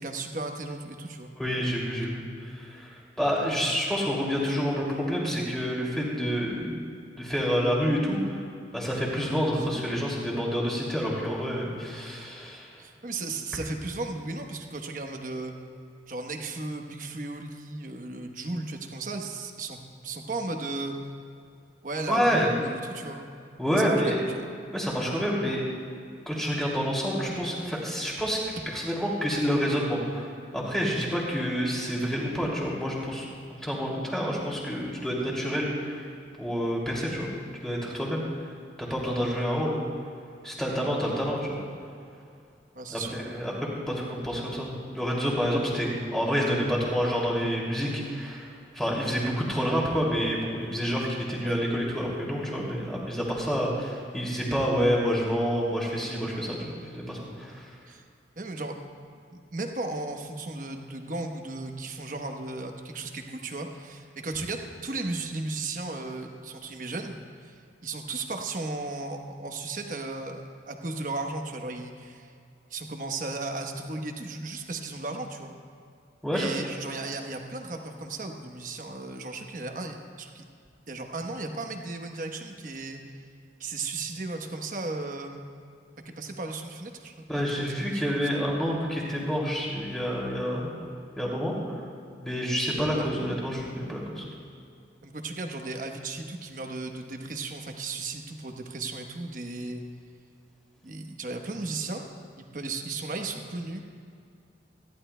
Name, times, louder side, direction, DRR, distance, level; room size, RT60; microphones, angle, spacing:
voice 1, 0.0-1.3 4.4-4.8 9.6-9.7 12.8-15.5 16.1-21.0 21.8-23.2 23.7-24.5 42.7-43.2 51.4-51.6 57.9-58.0 58.4-58.8 59.3-72.3 72.7-75.5 76.3-80.4 80.9-83.0 83.6-85.4 86.0-88.0 88.3-88.4 92.9-93.1 95.0-99.8 100.8-102.0 102.4-103.8, right 3 dB, 45° right, 3 dB, 1.0 m, -35 dB
voice 2, 1.4-6.8 7.2-8.4 8.7-12.8 22.1-22.5 23.6-24.2 24.7-25.6 26.3-28.4 28.7-33.2 33.5-36.1 36.4-37.3 37.6-38.2 38.8-39.8 40.4-41.6 42.9-43.5 43.9-56.6 56.9-57.7 76.2-76.5 87.3-90.7 91.2-91.8 92.2-94.2, equal, 5° left, -4 dB, 2.5 m, -28 dB
27.5 x 11.5 x 2.2 m, 2.4 s
head